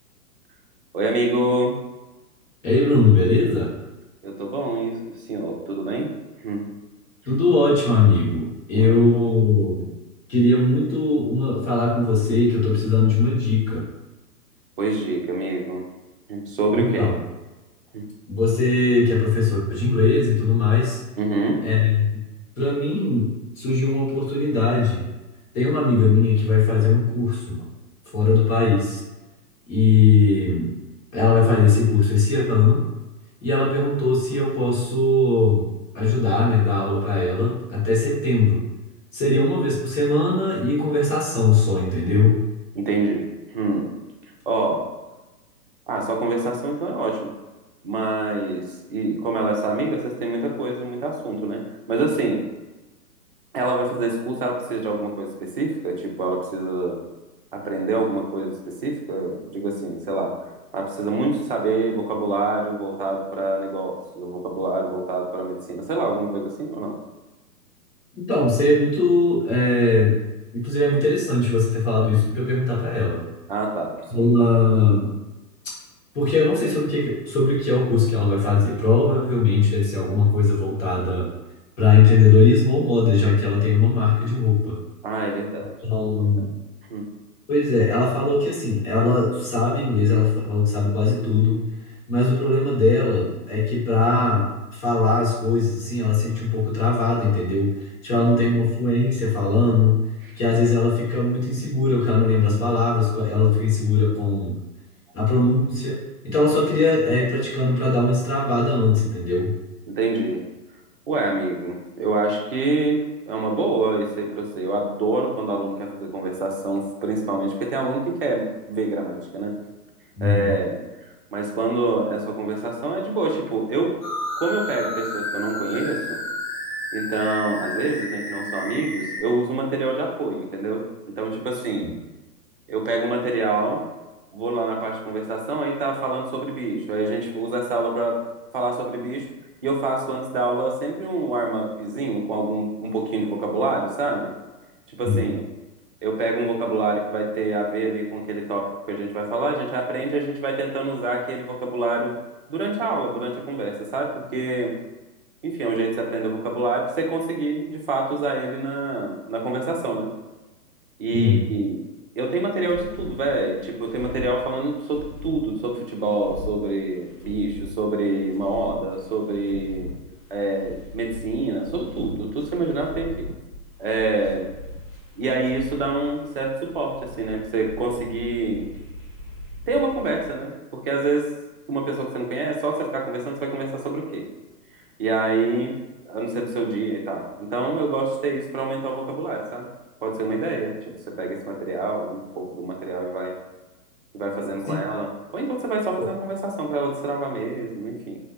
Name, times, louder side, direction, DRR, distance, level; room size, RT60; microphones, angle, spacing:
voice 1, 0.9-1.8 4.2-6.1 6.4-6.7 8.8-9.0 14.8-15.8 16.3-17.1 17.9-18.0 21.2-21.6 42.7-43.9 44.5-44.8 45.9-47.3 47.8-51.6 51.9-52.4 53.5-57.0 57.5-60.3 60.7-66.9 73.5-74.3 85.0-85.7 86.9-87.1 98.1-98.5 100.2-100.3 109.9-110.4 111.1-119.5 120.2-124.0 124.4-126.2 126.9-131.9 132.7-133.8 134.3-138.1 138.5-139.3 139.6-144.3 145.0-145.4 146.0-152.1 152.5-154.7 155.4-160.1 161.0-161.8 162.2-169.9 170.3-173.3 173.8-174.5 175.2-178.7 179.7-181.2 181.7-184.2 185.0-185.8 186.1-189.7 190.0-190.7 191.2-193.3 194.1-198.2, right 2 dB, 40° right, 0 dB, 0.4 m, -26 dB
voice 2, 2.6-3.7 7.3-9.9 10.3-13.8 16.7-17.1 18.3-21.0 21.6-22.2 22.6-25.1 25.5-27.6 28.1-29.0 29.7-30.7 31.1-32.8 33.4-35.7 35.9-38.6 39.1-42.4 68.1-70.1 70.5-73.2 74.1-75.1 76.1-81.3 81.8-84.8 85.8-86.5 87.5-91.7 92.1-100.0 100.4-104.6 105.1-106.0 106.2-109.5 120.2-120.5 131.8-131.9 145.0-145.2 161.1-161.4 194.7-194.8, left 4 dB, 55° left, -5 dB, 1.3 m, -19 dB
sound 1, 124.0-129.2, left 1 dB, 25° left, 0.7 m, -31 dB
sound 2, 162.5-180.3, left 1 dB, 75° left, 1.4 m, -39 dB
2.7 x 2.0 x 2.4 m, 1.1 s
hypercardioid pair, 135°, 48 cm